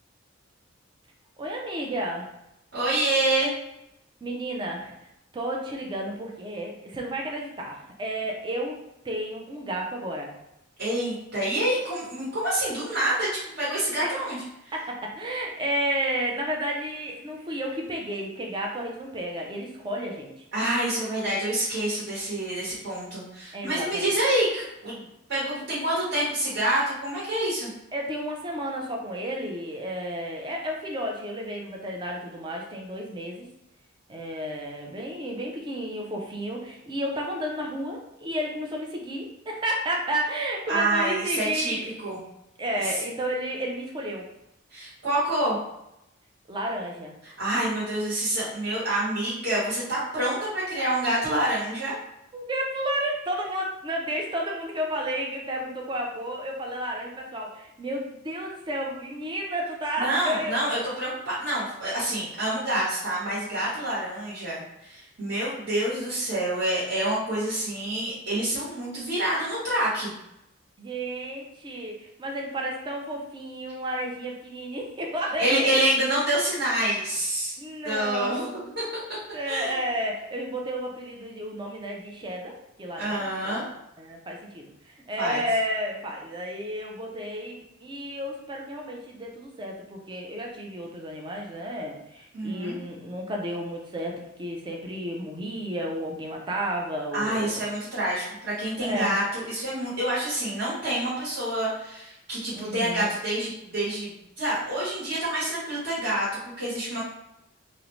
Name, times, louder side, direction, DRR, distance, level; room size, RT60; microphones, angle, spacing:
voice 1, 1.4-2.3 4.2-4.9 5.3-8.8 9.0-10.3 14.0-14.2 14.7-20.3 23.5-24.1 27.9-33.5 34.1-42.0 42.6-44.2 46.5-47.2 52.3-60.7 70.8-75.7 77.6-78.7 79.3-83.6 84.0-97.6 98.8-99.2 102.5-103.1, right 1 dB, 25° right, 0 dB, 0.4 m, -32 dB
voice 2, 2.7-3.5 10.8-14.7 20.5-25.0 25.3-27.7 40.7-41.8 42.0-42.2 42.8-42.9 44.7-45.6 47.2-52.0 60.0-70.1 75.4-77.5 77.8-78.5 79.4-79.8 83.0-83.6 85.2-85.4 92.3-92.8 97.1-107.1, right 1 dB, 60° right, -8 dB, 1.0 m, -27 dB
2.5 x 2.0 x 2.9 m, 0.86 s
head